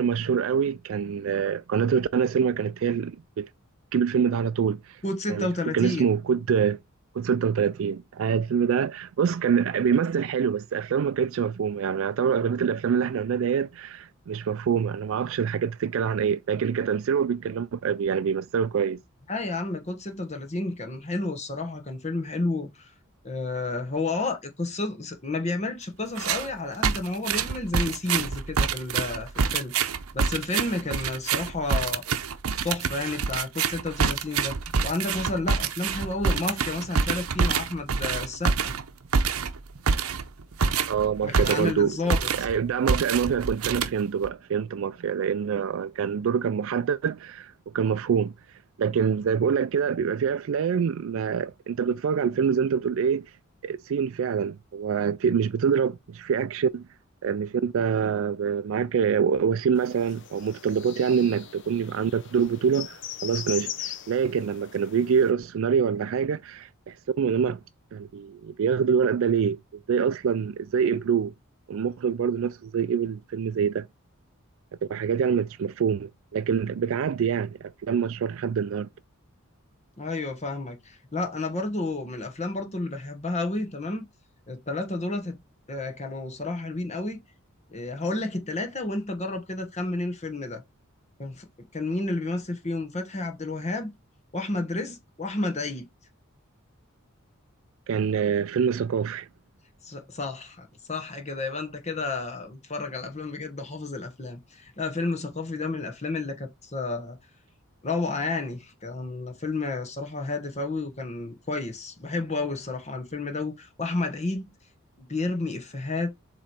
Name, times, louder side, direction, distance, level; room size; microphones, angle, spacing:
voice 1, 0.0-3.5 3.9-5.0 5.3-5.5 5.7-6.8 7.1-19.0 40.9-42.0 42.3-48.3 48.8-53.3 53.6-56.8 57.2-67.6 67.9-69.6 69.9-71.3 71.7-73.9 74.9-78.9 97.9-99.3, right 7 dB, 65° right, 0.3 m, -25 dB
voice 2, 5.0-6.1 19.3-22.9 23.2-29.7 30.1-32.0 32.6-38.7 41.2-42.3 80.0-84.1 84.5-85.3 85.7-87.2 87.7-90.6 91.2-91.5 91.7-93.9 94.3-95.9 99.8-107.2 107.8-114.5 115.0-116.1, left 2 dB, 30° left, 1.1 m, -31 dB
sound 1, 26.2-26.5 26.8-41.8 42.1-42.6 42.9-44.3, right 5 dB, 80° right, 0.7 m, -26 dB
sound 2, 59.7-65.3, left 10 dB, 55° left, 0.7 m, -40 dB
7.5 x 3.1 x 4.3 m
head